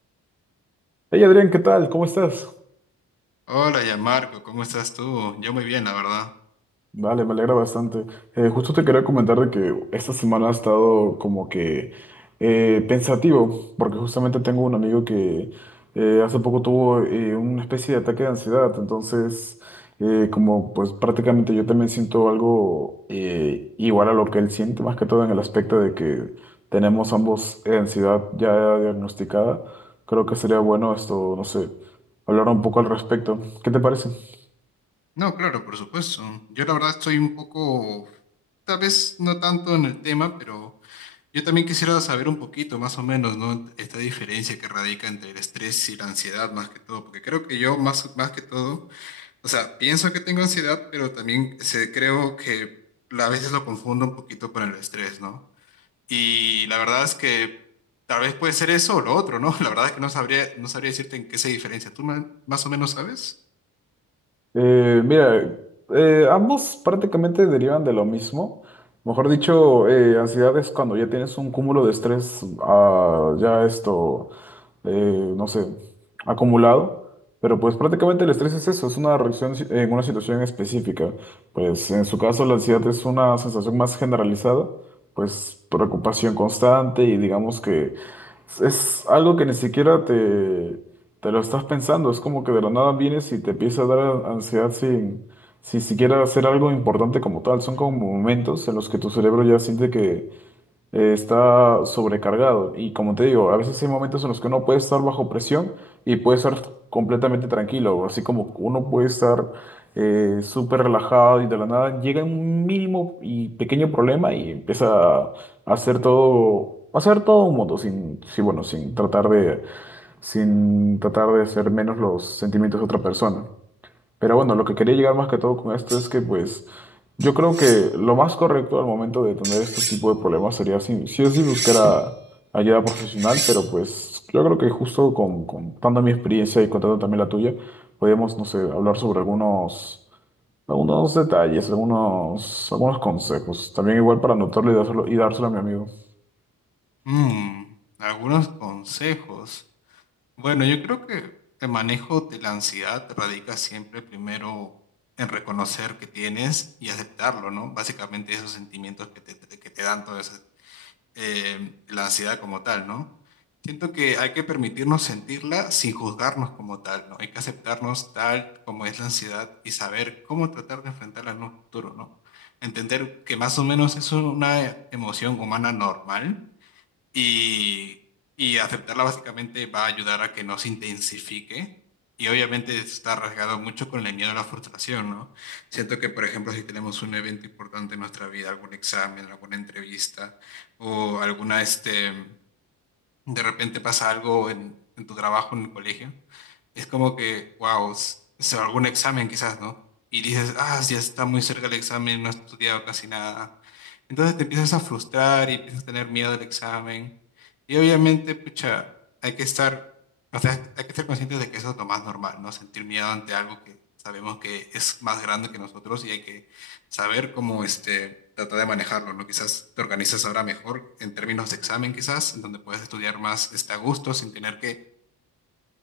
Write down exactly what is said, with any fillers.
Hey Adrián, ¿qué tal? ¿Cómo estás? Hola, ya Marco, ¿cómo estás tú? Yo muy bien, la verdad. Vale, me alegra bastante. Eh, justo te quería comentar de que esta semana ha estado como que eh, pensativo, porque justamente tengo un amigo que eh, hace poco tuvo eh, una especie de ataque de ansiedad. Entonces, eh, como pues prácticamente yo también siento algo eh, igual a lo que él siente, más que todo en el aspecto de que tenemos ambos eh, ansiedad ya diagnosticada. Creo que sería bueno esto, no sé, hablar un poco al respecto. ¿Qué te parece? No, claro, por supuesto. Yo la verdad estoy un poco, tal vez no tanto en el tema, pero yo también quisiera saber un poquito más o menos, ¿no? Esta diferencia que radica entre el estrés y la ansiedad más que todo, porque creo que yo más, más que todo, o sea, pienso que tengo ansiedad, pero también se, creo que a veces lo confundo un poquito con el estrés, ¿no? Y la verdad es que tal vez puede ser eso o lo otro, ¿no? La verdad es que no sabría, no sabría decirte en qué se diferencia. ¿Tú ma- más o menos sabes? Eh, mira, eh, ambos prácticamente derivan de lo mismo. Mejor dicho, eh, ansiedad es cuando ya tienes un cúmulo de estrés, ah, ya esto, eh, no sé, acumulado. Pero pues prácticamente el estrés es eso, es una reacción si- en una situación específica. Pues en su caso la ansiedad es una sensación más generalizada, pues preocupación constante y digamos que es algo que ni siquiera te, te lo estás pensando. Es como que de la nada vienes y te empieza a dar ansiedad sin, sin siquiera hacer algo importante como tal. Son como momentos en los que tu cerebro ya siente que eh, está sobrecargado. Y como te digo, a veces hay momentos en los que uno puede estar bajo presión y puede estar completamente tranquilo. Así como uno puede estar eh, súper relajado y de la nada llega un mínimo y pequeño problema y empieza a hacer todo, a hacer todo un mundo sin, sí, bueno, sin tratar de, sin tratar de hacer menos los sentimientos de otra persona. Pero bueno, lo que quería llegar más que todo con esto es que pues yo creo que lo más correcto al momento de tener este tipo de problemas sería sí, sí o sí buscar a- ayuda profesional, pero pues yo creo que justo con, contando mi experiencia y contando también la tuya, podríamos, no sé, hablar sobre algunos, algunos detalles, algunos, algunos consejos. También igual para anotarlo y dárselo, y dárselo a mi amigo. Mm, algunos consejos. Bueno, yo creo que el manejo de la ansiedad radica siempre primero en reconocer que tienes y aceptarlo, ¿no? Básicamente esos sentimientos que te, que te dan todo ese, eh, la ansiedad como tal, ¿no? Siento que hay que permitirnos sentirla sin juzgarnos como tal, ¿no? Hay que aceptarnos tal como es la ansiedad y saber cómo tratar de enfrentarla en un futuro, ¿no? Entender que más o menos es una emoción humana normal y, y aceptarla básicamente va a ayudar a que no se intensifique. Y obviamente está rasgado mucho con el miedo a la frustración, ¿no? Siento que, por ejemplo, si tenemos un evento importante en nuestra vida, algún examen, alguna entrevista o alguna, este, de repente pasa algo en, en tu trabajo, en el colegio, es como que, wow, es algún examen quizás, ¿no? Y dices, ah, ya está muy cerca el examen, no he estudiado casi nada. Entonces te empiezas a frustrar y empiezas a tener miedo del examen. Y obviamente, pucha, hay que estar, o sea, hay que ser conscientes de que eso es lo más normal, ¿no? Sentir miedo ante algo que sabemos que es más grande que nosotros y hay que saber cómo este, tratar de manejarlo, ¿no? Quizás te organizas ahora mejor en términos de examen, quizás, en donde puedes estudiar más este, a gusto sin tener que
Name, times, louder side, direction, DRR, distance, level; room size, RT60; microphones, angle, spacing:
voice 1, 1.1-2.5 6.9-26.3 26.7-29.8 30.1-31.7 32.3-34.1 64.5-65.5 65.9-68.5 69.0-75.8 76.3-76.9 77.4-84.7 85.2-90.8 91.2-95.2 95.7-100.2 100.9-105.7 106.1-106.6 106.9-116.7 116.9-123.4 124.2-126.9 127.2-132.1 132.5-137.7 138.0-140.0 140.7-145.9, equal, 5° right, 8 dB, 1.5 m, -19 dB
voice 2, 3.5-6.3 35.2-38.0 38.7-52.7 53.1-54.1 54.4-55.4 56.1-57.5 58.1-63.3 147.1-147.7 148.0-149.6 150.4-151.3 151.6-154.7 155.2-159.1 159.8-160.4 160.7-163.0 163.6-172.1 172.3-176.3 177.1-178.0 178.4-181.7 182.2-192.3 193.3-194.7 195.0-198.1 198.4-199.7 200.1-203.5 203.7-207.1 207.4-208.8 209.2-209.8 210.3-213.6 214.0-224.8, left 9 dB, 60° left, 13 dB, 1.0 m, -25 dB
sound 1, 125.9-126.1 127.2-127.8 129.4-130.0 131.2-132.0 132.9-133.7, right 4 dB, 25° right, 1.1 m, -26 dB
17.5 x 17.0 x 3.0 m, 0.71 s
supercardioid pair, 60°, 39 cm